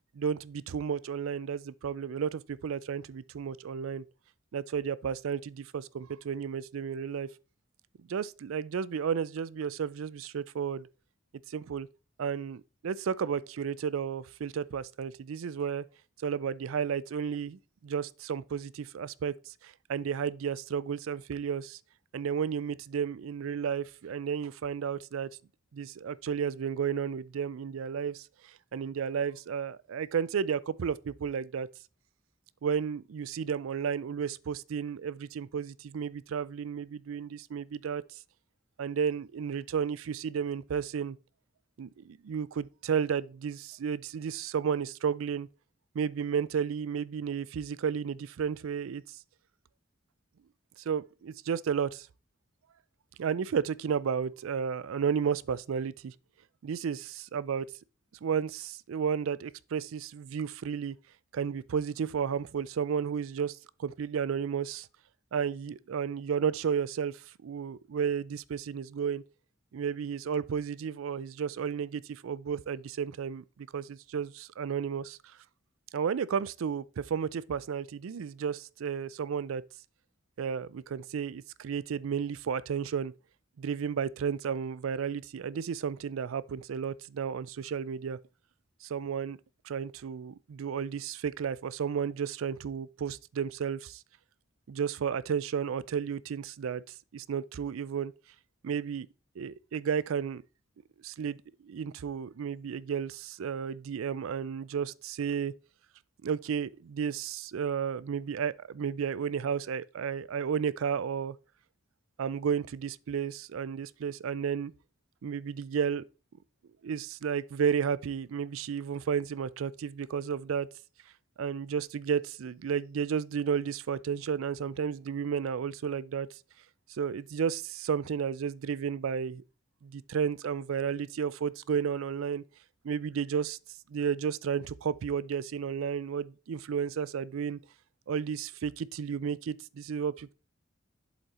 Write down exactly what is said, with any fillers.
Don't be too much online. That's the problem. A lot of people are trying to be too much online. That's why their personality differs compared to when you meet them in real life. Just like just be honest, just be yourself, just be straightforward. It's simple. And let's talk about curated or filtered personality. This is where it's all about the highlights only, just some positive aspects, and they hide their struggles and failures. And then when you meet them in real life, and then you find out that this actually has been going on with them in their lives and in their lives. Uh, I can say there are a couple of people like that. When you see them online, always posting everything positive, maybe traveling, maybe doing this, maybe that, and then in return, if you see them in person, you could tell that this uh, this, this someone is struggling, maybe mentally, maybe in a physically in a different way. It's so it's just a lot. And if you're talking about uh, anonymous personality, this is about one's one that expresses view freely, can be positive or harmful. Someone who is just completely anonymous, and, you, and you're not sure yourself who, where this person is going. Maybe he's all positive or he's just all negative or both at the same time because it's just anonymous. And when it comes to performative personality, this is just uh, someone that uh, we can say it's created mainly for attention, driven by trends and virality. And this is something that happens a lot now on social media. Someone trying to do all this fake life, or someone just trying to post themselves just for attention or tell you things that is not true. Even maybe a, a guy can slid into maybe a girl's uh, D M and just say, okay, this uh, maybe I maybe I own a house, I, I I own a car, or I'm going to this place and this place, and then maybe the girl is like very happy. Maybe she even finds him attractive because of that, and just to get like they're just doing all this for attention. And sometimes the women are also like that. So it's just something that's just driven by the trends and virality of what's going on online. Maybe they just they're just trying to copy what they're seeing online, what influencers are doing. All this fake it till you make it. This is what people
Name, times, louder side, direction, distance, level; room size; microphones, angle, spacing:
voice 1, 0.1-4.0 4.5-7.3 8.0-10.9 11.5-11.9 12.2-15.8 16.2-21.8 22.1-25.3 25.7-28.3 28.7-31.7 32.6-38.0 38.8-41.2 41.8-45.5 45.9-49.0 50.9-52.1 53.2-56.1 56.6-57.7 58.2-61.0 61.3-64.9 65.3-67.1 67.4-69.2 69.7-75.2 75.9-79.6 80.4-83.1 83.6-88.2 88.8-89.4 89.6-94.0 94.7-98.1 98.6-99.1 99.4-100.4 101.0-101.4 101.6-105.5 106.2-111.4 112.2-114.7 115.2-116.0 116.8-120.7 121.4-126.3 126.9-129.4 129.8-132.4 132.8-133.6 133.9-137.6 138.1-140.3, right 7 dB, 75° right, 0.4 m, -32 dB
7.3 x 5.5 x 4.2 m
head